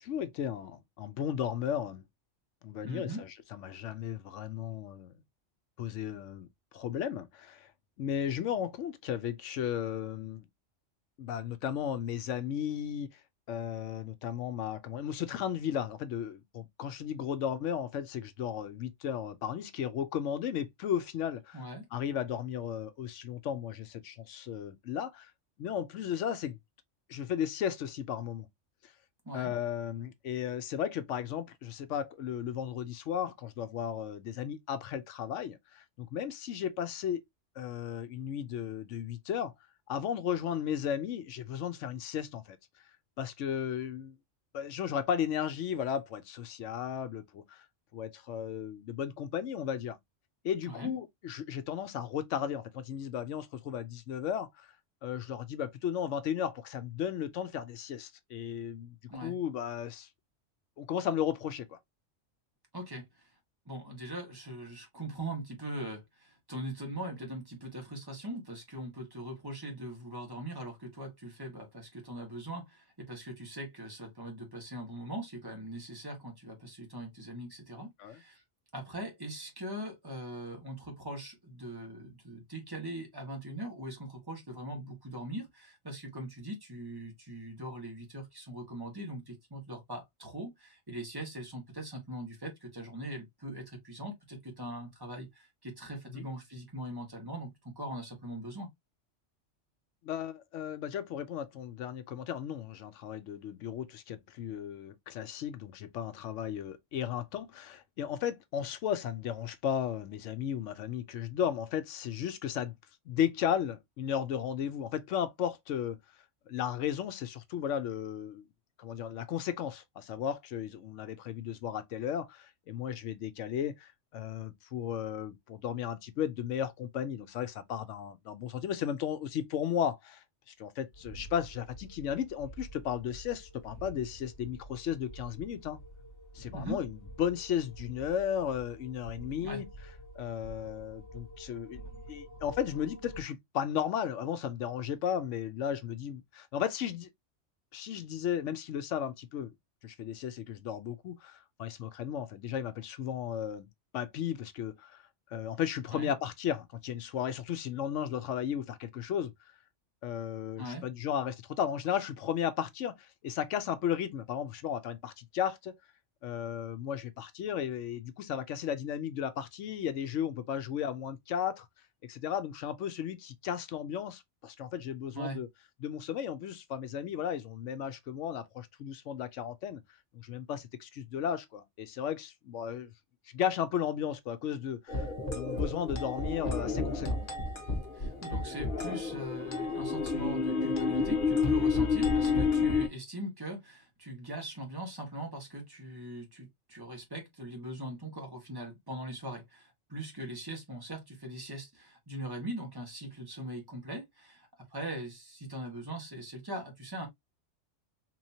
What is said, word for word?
Toujours été un un bon dormeur, hem, on va dire et Mmh mh. ça j ça m'a jamais vraiment, heu, posé, heu, problème. Mais je me rends compte qu'avec, hem, bah, notamment mes amis, heu, notamment ma comment dire? Ce train de vie-là, en fait, de bon, quand je te dis gros dormeur, en fait, c'est que je dors, heu, huit heures, par nuit, ce qui est recommandé, mais peu au final Ouais. arrivent à dormir, heu, aussi longtemps. Moi, j'ai cette chance, heu, là. Mais en plus de ça, c'est que je fais des siestes aussi par moment. Ouais. Hem et heu, c'est vrai que, par exemple, je sais pas, le le vendredi soir, quand je dois voir, heu, des amis après le travail, donc même si j'ai passé, heu, une nuit de de huit heures, avant de rejoindre mes amis, j'ai besoin de faire une sieste, en fait. Parce que, bah, déjà, j'aurais pas l'énergie, voilà, pour être sociable, pour pour être, heu, de bonne compagnie, on va dire et du Ouais. coup, je j'ai tendance à retarder, en fait. Quand ils me disent: «Bah, viens, on se retrouve à dix-neuf heures», Heu, je leur dis: «Bah, plutôt non, vingt et une heures pour que ça me donne le temps de faire des siestes et du Ouais. coup, bah, s on commence à me le reprocher, quoi. OK. Bon, déjà, je je comprends un petit peu, heu, ton étonnement et peut-être un petit peu ta frustration parce qu'on peut te reprocher de vouloir dormir alors que toi, tu le fais, bah, parce que tu en as besoin et parce que tu sais que ça va te permettre de passer un bon moment, ce qui est quand même nécessaire quand tu vas passer du temps avec tes amis et cetera. Ah ouais? Après, est-ce que, heu, on te reproche de de décaler à vingt et une heures ou est-ce qu'on te reproche de vraiment beaucoup dormir? Parce que comme tu dis, tu tu dors les huit heures qui sont recommandées, donc techniquement tu dors pas trop et les siestes, elles sont peut-être simplement du fait que ta journée, elle peut être épuisante. Peut-être que tu as un travail qui est très Mmh. fatigant physiquement et mentalement, donc ton corps en a simplement besoin. Bah, heu, bah, déjà pour répondre à ton dernier commentaire, non, j'ai un travail de de bureau, tout ce qu'il y a de plus, heu, classique, donc j'ai pas un travail, heu, éreintant et en fait, en soi, ça ne dérange pas, heu, mes amis ou ma famille que je dorme. En fait, c'est juste que ça décale une heure de rendez-vous. En fait, peu importe, heu, la raison, c'est surtout, voilà, le comment dire? La conséquence, à savoir qu'ils ont on avait prévu de se voir à telle heure et moi je vais décaler, heu, pour, heu, pour dormir un petit peu, être de meilleure compagnie. Donc c'est vrai que ça part d'un d'un bon sentiment, mais c'est en même temps aussi pour moi. Parce qu'en fait, heu, je sais pas, j'ai la fatigue qui vient vite. En plus, je te parle de sieste, je te parle pas des siestes, des micro-siestes de quinze minutes, hein. C'est vraiment Mmh. une bonne sieste d'une heure, heu, une heure et Ouais. demie. Heu, donc heu et et en fait, je me dis peut-être que je suis pas normal. Avant, ça me dérangeait pas, mais là, je me dis en fait, si je dis si je disais, même s'ils le savent un petit peu, que je fais des siestes et que je dors beaucoup, enfin, ils se moqueraient de moi, en fait. Déjà, ils m'appellent souvent, heu, papy parce que, heu, en fait, je suis le premier Ouais. à partir quand il y a une soirée, surtout si le lendemain je dois travailler ou faire quelque chose. Heu, je suis Ouais. pas du genre à rester trop tard. En général, je suis le premier à partir et ça casse un peu le rythme. Par exemple, je sais pas, on va faire une partie de cartes, heu, moi je vais partir et et du coup, ça va casser la dynamique de la partie. Il y a des jeux, on peut pas jouer à moins de quatre et cetera. Donc je suis un peu celui qui casse l'ambiance parce qu'en fait, j'ai besoin Ouais. de de mon sommeil. En plus, enfin, mes amis, voilà, ils ont le même âge que moi, on approche tout doucement de la quarantaine, donc j'ai même pas cette excuse de l'âge, quoi et c'est vrai que s bah, je je gâche un peu l'ambiance, quoi, à cause de de mon besoin de dormir, heu, assez conséquent. Donc c'est plus, heu, un sentiment de culpabilité que tu peux ressentir parce que tu estimes que tu gâches l'ambiance simplement parce que tu tu tu respectes les besoins de ton corps au final, pendant les soirées. Plus que les siestes, bon certes tu fais des siestes d'une heure et demie, donc un cycle de sommeil complet. Après si tu en as besoin, c'est c'est le cas. Tu sais, un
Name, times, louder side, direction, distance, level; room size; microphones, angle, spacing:
voice 1, 0.0-2.0 2.6-5.2 5.8-6.5 6.7-7.7 8.0-10.5 11.2-13.1 13.5-21.6 21.9-25.3 25.6-26.6 27.1-28.5 29.3-37.2 37.6-39.5 39.9-42.6 43.2-44.2 44.5-47.7 47.9-50.0 50.4-54.7 55.0-60.1 60.8-61.8 78.0-78.2 96.1-96.3 100.0-112.7 113.1-116.0 116.5-118.5 118.8-130.2 130.6-135.8 136.3-139.7 140.2-141.8 142.1-147.1 147.7-149.5 149.8-153.7 153.9-155.0 155.3-159.3 160.0-165.7 166.2-171.7 172.0-175.5 175.8-179.8 180.1-182.9 183.3-185.1 185.3-187.2, left 9 dB, 80° left, 0.9 m, -35 dB
voice 2, 2.8-3.2 21.5-21.9 29.2-29.5 50.7-50.9 59.1-59.3 62.7-63.0 63.6-78.4 78.7-98.7 136.5-136.8 139.4-139.6 155.9-156.1 160.6-160.8 175.1-175.4 187.9-207.1, right 1 dB, 20° right, 1.5 m, -41 dB
sound 1, 130.9-143.2, right 1 dB, 15° left, 1.3 m, -48 dB
sound 2, 184.9-192.9, left 4 dB, 50° left, 1.2 m, -30 dB
3.9 x 3.0 x 2.6 m
omnidirectional pair, 1.2 m